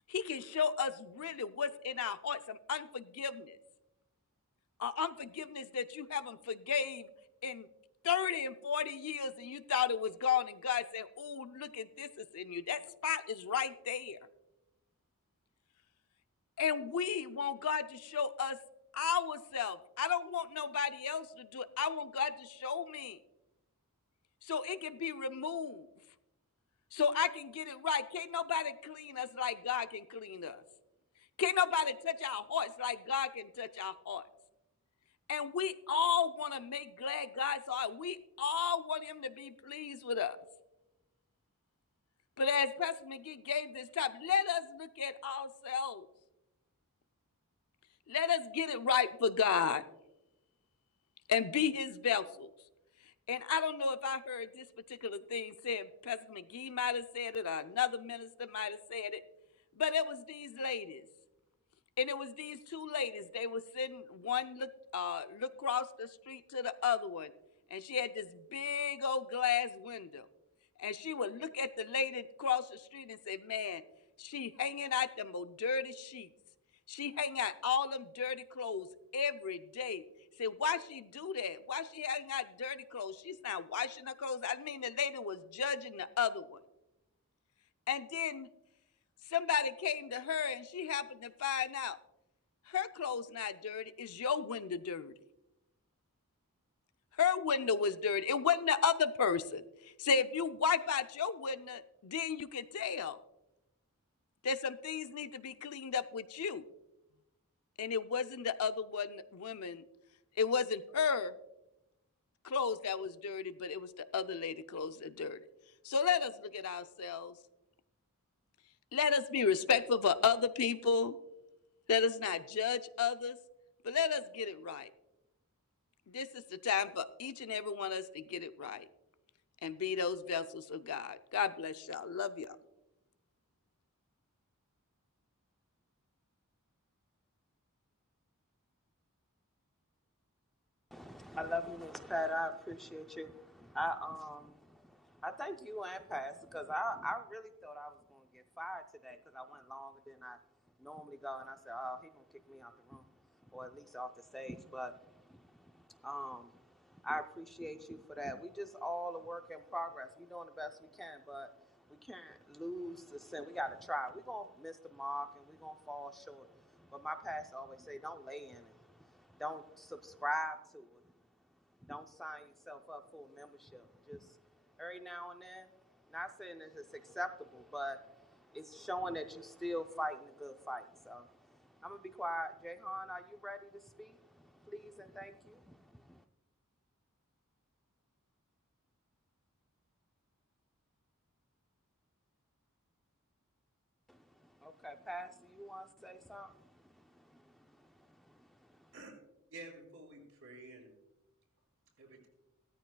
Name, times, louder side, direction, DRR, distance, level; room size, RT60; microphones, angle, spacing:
voice 1, 0.1-3.6 4.8-7.1 7.4-7.7 8.0-14.2 16.6-18.6 18.9-23.2 24.4-25.9 26.9-30.6 31.4-34.2 35.3-40.4 42.4-46.1 48.1-49.8 51.3-52.5 53.3-59.2 59.8-61.0 62.0-67.3 67.7-70.3 70.8-73.8 74.2-76.3 76.9-78.9 79.1-80.0 80.4-86.6 87.9-88.5 89.3-92.0 92.7-95.1 97.2-103.2 104.4-106.6 107.8-109.8 110.4-111.3 112.4-115.4 115.8-117.4 118.9-121.2 121.9-123.4 123.8-124.9 126.1-128.9 129.6-132.6, left 6 dB, 75° left, 11 dB, 0.5 m, -34 dB
voice 2, 140.9-150.4 150.8-153.0 153.4-161.5 161.9-171.0 171.9-174.4 174.8-175.7 176.1-186.2 194.1-198.9, equal, ahead, 5 dB, 0.5 m, -43 dB
voice 3, 199.5-200.9 202.0-202.3, right 2 dB, 70° right, 1 dB, 3.4 m, -51 dB
16.5 x 13.5 x 2.2 m, 0.93 s
head